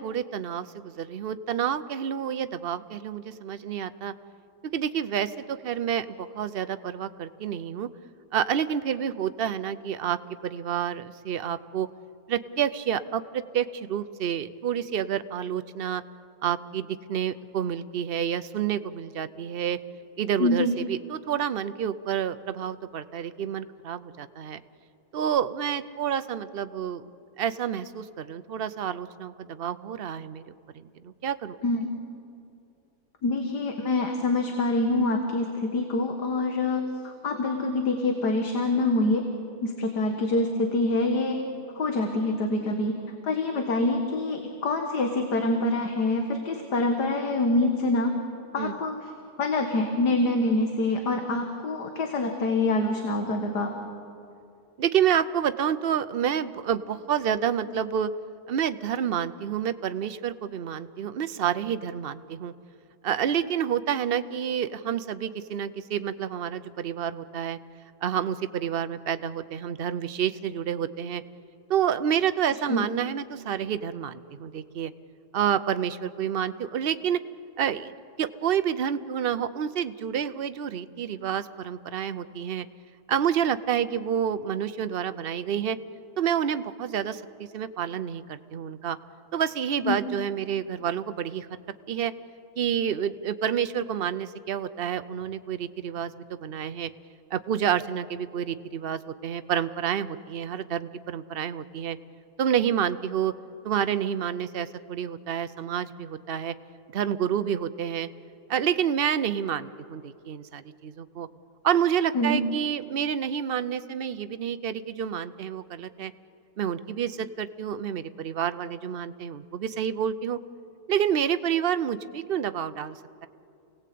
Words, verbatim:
थोड़े तनाव से गुज़र रही हूँ। तनाव कह लूँ या दबाव कह लूँ मुझे समझ नहीं आता। क्योंकि देखिए वैसे तो ख़ैर मैं बहुत ज़्यादा परवाह करती नहीं हूँ। अ, लेकिन फिर भी होता है ना कि आपके परिवार से आपको प्रत्यक्ष या अप्रत्यक्ष रूप से थोड़ी-सी अगर आलोचना आपकी दिखने को मिलती है या सुनने को मिल जाती है, इधर-उधर जी। से भी, तो थोड़ा मन के ऊपर प्रभाव तो पड़ता है। देखिए मन ख़राब हो जाता है। तो मैं थोड़ा-सा मतलब ऐसा महसूस कर रही हूँ, थोड़ा-सा आलोचनाओं का दबाव हो रहा है मेरे ऊपर इन दिनों, क्या करूँ हुँ। बताइए? देखिए, मैं समझ पा रही हूँ आपकी स्थिति को और अ, आप बिल्कुल भी देखिए परेशान ना होइए। इस प्रकार की जो स्थिति है ये हो जाती है कभी-कभी। पर ये बताइए कि कौन-सी ऐसी परंपरा है या फिर किस परंपरा या उम्मीद से ना हुँ। आप अलग हैं निर्णय लेने से और आपको कैसा लगता है ये आलोचनाओं का दबाव? देखिए, मैं आपको बताऊँ तो मैं ब बहुत ज़्यादा मतलब मैं धर्म मानती हूँ, मैं परमेश्वर को भी मानती हूँ, मैं सारे ही धर्म मानती हूँ। अ, लेकिन होता है ना कि हम सभी किसी न किसी मतलब हमारा जो परिवार होता है अ, हम उसी परिवार में पैदा होते हैं, हम धर्म विशेष से जुड़े होते हैं। तो मेरा तो ऐसा जी। मानना है मैं तो सारे ही धर्म मानती हूँ देखिए। अ, परमेश्वर को भी मानती हूँ लेकिन अ, क कोई भी धर्म क्यों ना हो, उनसे जुड़े हुए जो रीति-रिवाज़, परंपराएँ होती हैं अ, मुझे लगता है कि वो मनुष्यों द्वारा बनाई गई हैं, तो मैं उन्हें बहुत ज़्यादा सख्ती से मैं पालन नहीं करती हूँ उनका। तो बस यही बात जो हुँ। है मेरे घरवालों को बड़ी ही खत रखती है कि अ, परमेश्वर को मानने से क्या होता है, उन्होंने कोई रीति-रिवाज़ भी तो बनाए हैं। अ, पूजा-अर्चना के भी कोई रीति-रिवाज़ होते हैं, परंपराएँ होती हैं, हर धर्म की परंपराएँ होती हैं। तुम नहीं मानती हो, तुम्हारे नहीं मानने से ऐसा थोड़ी होता है, समाज भी होता है, धर्मगुरु भी होते हैं। अ, लेकिन मैं नहीं मानती हूँ देखिए इन सारी चीज़ों को। और मुझे लगता है हुँ। कि मेरे नहीं मानने से मैं ये भी नहीं कह रही कि जो मानते हैं वो गलत है। मैं उनकी भी इज़्ज़त करती हूँ, मैं मेरे परिवार वाले जो मानते हैं उनको भी सही बोलती हूँ। लेकिन मेरे परिवार मुझ पे क्यों दबाव डाल सकता है?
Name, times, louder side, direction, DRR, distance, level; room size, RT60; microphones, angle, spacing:
voice 1, 0.0-4.1 4.7-7.9 8.3-11.9 12.3-16.0 16.4-19.8 20.2-24.6 25.1-27.0 27.4-30.4 30.7-31.6 48.6-48.8 54.8-58.1 58.5-62.5 63.0-67.6 68.0-71.2 71.7-74.9 75.3-77.2 77.6-77.9 78.2-82.7 83.1-85.8 86.2-87.2 87.5-89.0 89.3-91.5 91.9-92.1 92.6-96.9 97.3-102.0 102.4-103.3 103.6-106.5 106.9-108.1 108.5-111.3 111.6-116.1 116.6-120.4 120.9-123.3, right 9 dB, 50° right, 12 dB, 0.7 m, -29 dB
voice 2, 20.4-20.7 31.6-31.9 33.2-39.3 39.6-41.4 41.8-43.0 43.2-48.2 48.5-49.0 49.4-53.7 72.7-72.9 89.8-90.0 112.1-112.4, left 2 dB, 85° left, 4 dB, 2.2 m, -25 dB
28.5 x 18.5 x 8.5 m, 2.6 s
omnidirectional pair, 1.7 m